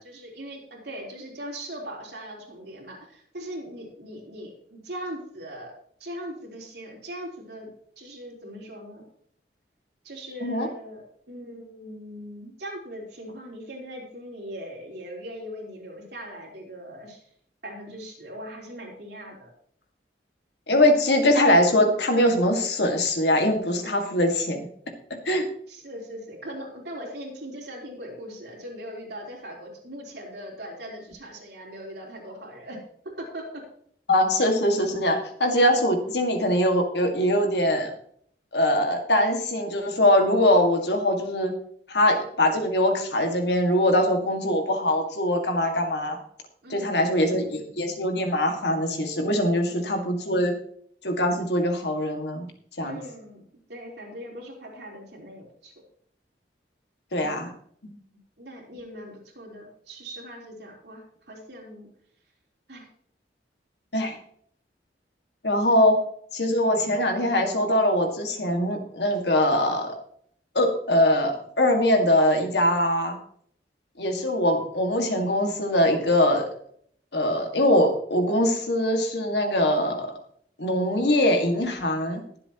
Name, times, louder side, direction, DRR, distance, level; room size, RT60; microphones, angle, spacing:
voice 1, 0.0-5.7 6.0-7.7 8.0-9.0 10.0-17.3 17.6-19.5 25.7-32.8 33.2-33.6 46.6-47.8 49.7-50.1 52.8-53.4 53.7-55.7 57.2-57.4 58.4-61.9 62.7-62.9 65.8-65.9, equal, 70° right, -1 dB, 3.9 m, -40 dB
voice 2, 20.7-24.7 25.1-25.5 34.1-37.9 38.5-41.5 41.9-46.2 46.7-50.5 51.0-52.5 52.8-53.0 57.1-57.5 63.9-64.2 65.4-66.0 66.3-70.0 70.6-73.2 74.0-76.5 77.1-80.2 80.6-82.2, left 1 dB, 75° left, 4 dB, 1.9 m, -22 dB
21.0 x 7.7 x 3.0 m, 0.63 s
head